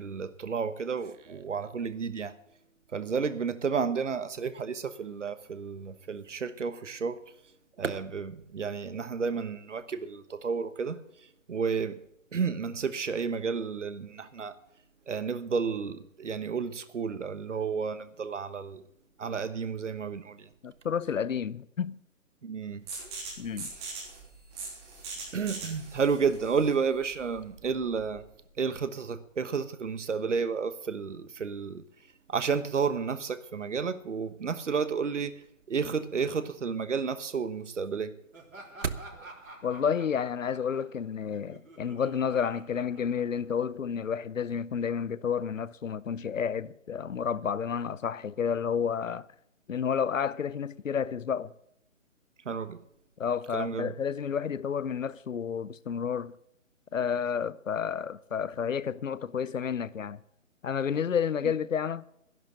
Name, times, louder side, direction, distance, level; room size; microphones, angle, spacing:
voice 1, 0.0-2.3 2.9-7.2 7.8-12.0 12.3-14.6 15.1-18.8 19.2-20.5 22.4-22.8 25.3-28.2 28.6-31.8 32.3-35.4 35.7-38.1 38.8-39.3 52.4-52.8 53.5-53.9 61.4-61.5, right 5 dB, 60° right, 1.2 m, -31 dB
voice 2, 20.6-22.0 23.4-23.7 39.6-49.3 49.7-51.5 53.2-56.3 56.9-60.2 60.6-62.1, left 7 dB, 70° left, 0.8 m, -30 dB
sound 1, 22.9-28.4, right 3 dB, 20° right, 3.4 m, -42 dB
Laughter, 38.3-43.8, right 2 dB, 80° right, 4.0 m, -50 dB
13.5 x 11.0 x 6.5 m
figure-of-eight pair, 160°, 40 cm